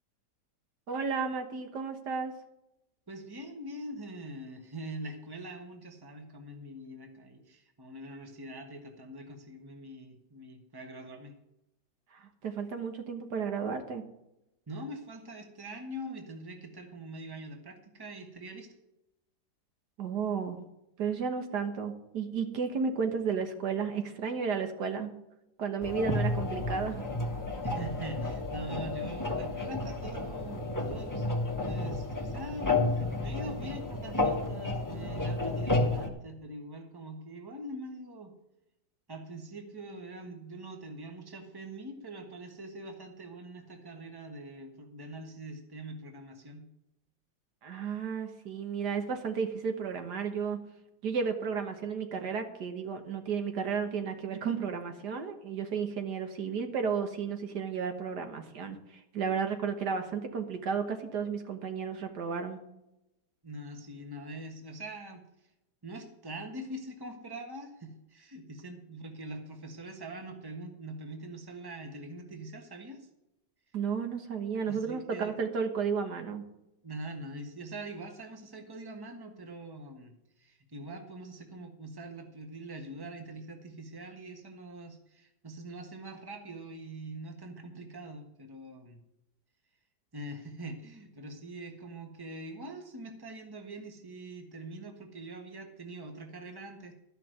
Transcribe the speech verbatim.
Hola Mati, ¿cómo estás? Pues bien, bien. eh, en la escuela aún ya sabes cómo es mi vida acá y aún en la universidad y tratando de conseguirme mi, mi para graduarme. ¿Te falta mucho tiempo para graduarte? No, me falta este año y tendría que estar como medio año de práctica y estaría listo. Oh, pero ya no es tanto. ¿Y, y qué, qué me cuentas de la escuela? Extraño ir a la escuela, cuando mi vida no era complicada. No, yo, la escuela está todo, todo, pues, o sea, me ha ido bien con las notas, me he aprendido bastante, pero igual como que igual me digo, al principio era- yo no tendría mucha fe en mí, pero al parecer soy bastante bueno en esta carrera de, de análisis de sistema y programación. Ah, sí, mira, es bastante difícil programar. Yo, yo llevé programación en mi carrera, que digo, no tiene, mi carrera no tiene nada que ver con programación. y Yo soy ingeniero civil, pero sí nos hicieron llevar programación. Y la verdad recuerdo que era bastante complicado, casi todos mis compañeros reprobaron. No, sí, no es, o sea, no es tan difícil como esperaba. Dicen, porque los profesores ahora nos, pregun- nos permiten usar la inteligencia artificial, ¿sabías? No, no sabía. Nosotros Así nos tocaba que, hacer todo el código a mano. nada, no, y sí, o sea, igual sabemos hacer código a mano, pero um, igual podemos hacer como usarla, pedirle ayuda a la inteligencia artificial y eso nos, nos, nos hace más rápido y no es tan complicado, pero... um, Eh, pero sí, es como que igual se me está yendo bien y si termino porque yo había tenido otra carrera antes.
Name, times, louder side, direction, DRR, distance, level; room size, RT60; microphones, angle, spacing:
voice 1, 0.9-2.3 12.1-14.0 20.0-20.6 21.0-25.1 25.6-27.0 47.6-50.6 51.0-62.6 73.7-76.4, right 6 dB, 75° right, 6 dB, 1.8 m, -33 dB
voice 2, 3.1-11.3 14.7-18.7 27.6-31.4 31.6-38.3 39.1-46.6 63.4-65.3 65.8-73.1 74.7-75.3 76.8-80.1 80.4-89.0 90.1-96.9, right 1 dB, 15° right, 4 dB, 1.4 m, -43 dB
sound 1, 25.8-36.1, left 2 dB, 10° left, 1.2 m, -31 dB
13.0 x 5.9 x 7.7 m, 0.89 s
omnidirectional pair, 1.8 m